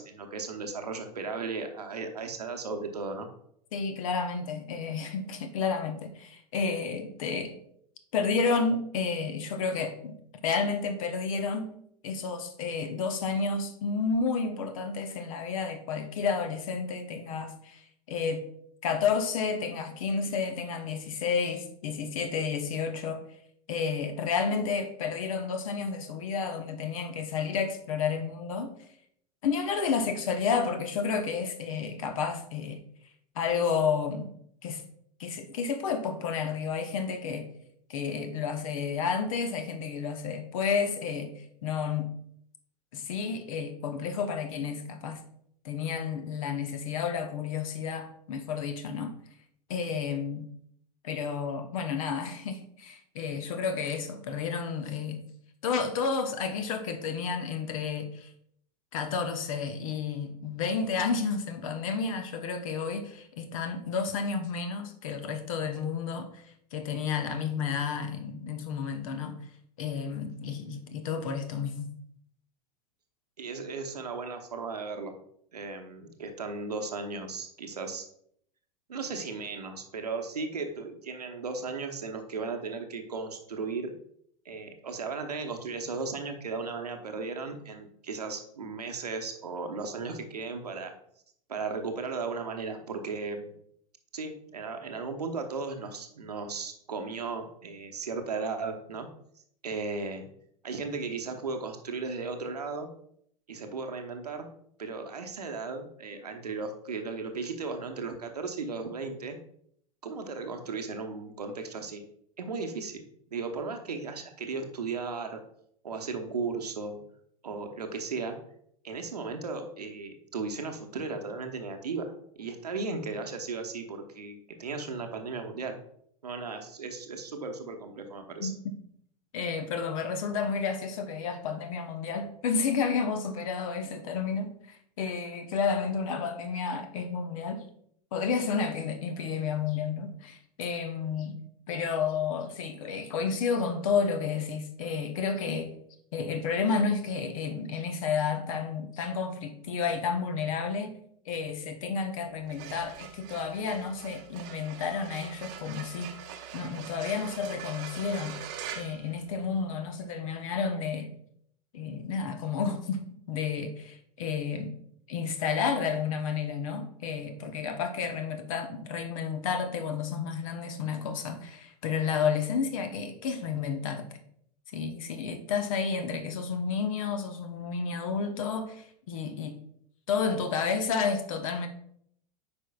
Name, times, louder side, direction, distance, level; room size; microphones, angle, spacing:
voice 1, 0.0-3.3 73.4-75.1 75.5-78.1 78.9-83.9 84.4-90.9 91.5-93.5 94.1-99.1 99.6-100.2 100.6-102.9 103.5-104.5 104.8-109.4 110.0-112.0 112.4-113.0 113.3-115.4 115.8-117.0 117.4-118.4 118.8-122.0 122.4-125.8 126.2-128.5, right 4 dB, 75° right, 0.9 m, -36 dB
voice 2, 3.7-7.5 8.1-10.2 10.4-11.7 12.0-18.5 18.8-23.2 23.7-28.8 29.4-32.8 33.3-34.3 34.6-34.8 35.2-37.5 37.9-42.1 42.9-45.2 45.6-49.2 49.7-50.5 51.0-55.2 55.6-58.3 58.9-66.4 66.7-69.4 69.8-71.9 128.4-128.7 129.3-137.6 138.1-141.4 141.7-145.8 146.1-151.0 151.3-156.1 156.5-158.4 158.7-161.1 161.7-164.7 165.1-174.2 174.7-179.6 180.1-181.7, left 5 dB, 55° left, 0.9 m, -31 dB
sound 1, 152.3-159.8, right 8 dB, 45° right, 0.8 m, -43 dB
8.5 x 5.3 x 2.3 m
figure-of-eight pair, 85°, 20 cm